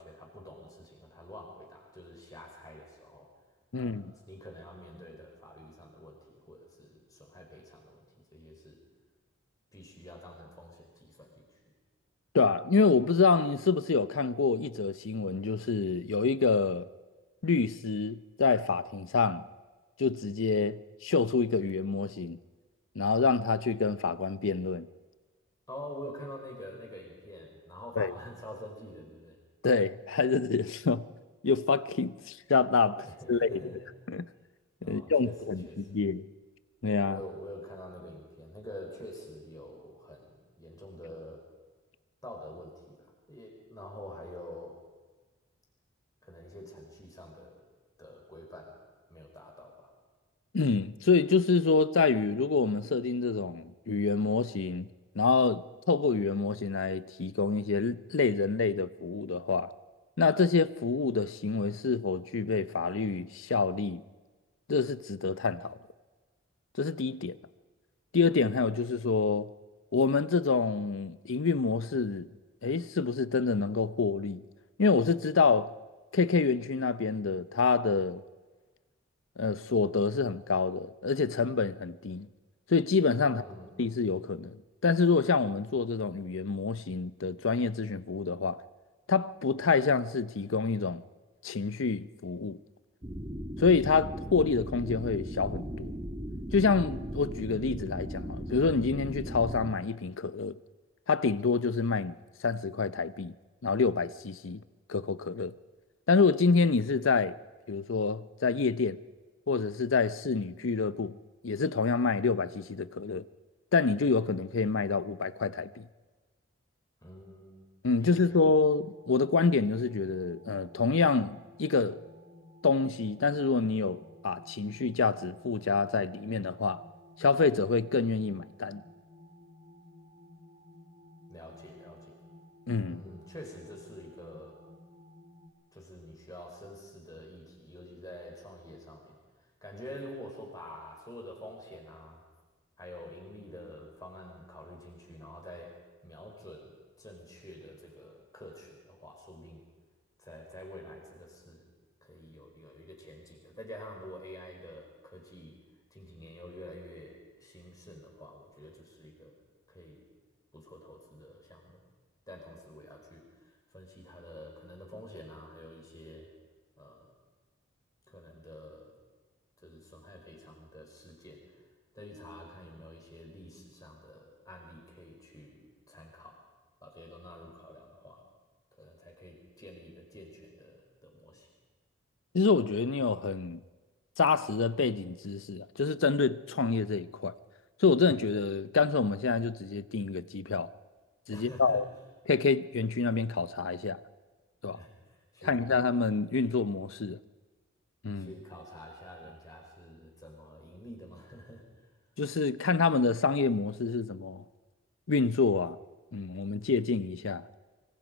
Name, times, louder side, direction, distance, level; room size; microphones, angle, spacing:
voice 1, 0.0-3.3 3.7-8.0 8.3-8.8 9.7-11.6 25.7-29.4 33.0-33.8 34.8-36.0 37.0-41.4 42.2-44.7 46.2-47.6 48.0-48.7 49.1-49.9 83.2-83.7 117.0-117.6 118.0-118.4 131.3-132.2 132.9-134.6 135.7-142.2 142.8-145.7 146.0-149.6 150.2-151.7 152.0-155.5 155.9-159.3 159.7-160.0 160.5-161.8 162.3-166.3 166.8-167.1 168.1-168.9 169.6-171.6 171.9-176.3 176.8-178.2 178.7-181.5 191.3-191.8 194.7-195.8 198.1-201.9, left 1 dB, 20° left, 4.8 m, -47 dB
voice 2, 3.7-4.1 12.3-16.9 17.4-19.4 20.0-22.4 23.0-24.9 28.0-28.1 29.6-31.0 31.4-33.6 34.1-34.3 34.8-35.6 35.9-36.3 36.8-37.2 50.5-54.9 55.1-59.7 60.2-64.0 64.7-65.8 66.8-67.4 68.1-69.5 69.9-72.3 72.6-74.4 74.8-75.7 76.1-78.2 79.4-82.3 82.7-83.4 83.8-84.6 84.8-88.6 89.1-91.0 91.4-92.6 93.6-95.9 96.5-100.6 101.1-102.2 102.4-103.3 103.6-104.6 104.9-105.5 106.1-107.3 107.7-109.0 109.5-111.2 111.4-113.2 113.7-115.9 117.8-122.0 122.6-126.8 127.2-128.8 132.7-133.0 182.3-183.6 184.2-187.3 187.8-190.7 191.3-191.8 192.3-194.0 194.6-194.8 195.4-197.2 198.0-198.3 202.2-204.4 205.1-205.8 206.1-207.4, left 4 dB, 85° left, 0.6 m, -27 dB
sound 1, 93.0-99.7, equal, 20° right, 1.6 m, -37 dB
sound 2, 117.8-135.5, left 1 dB, 55° right, 2.9 m, -55 dB
25.0 x 24.5 x 5.2 m
head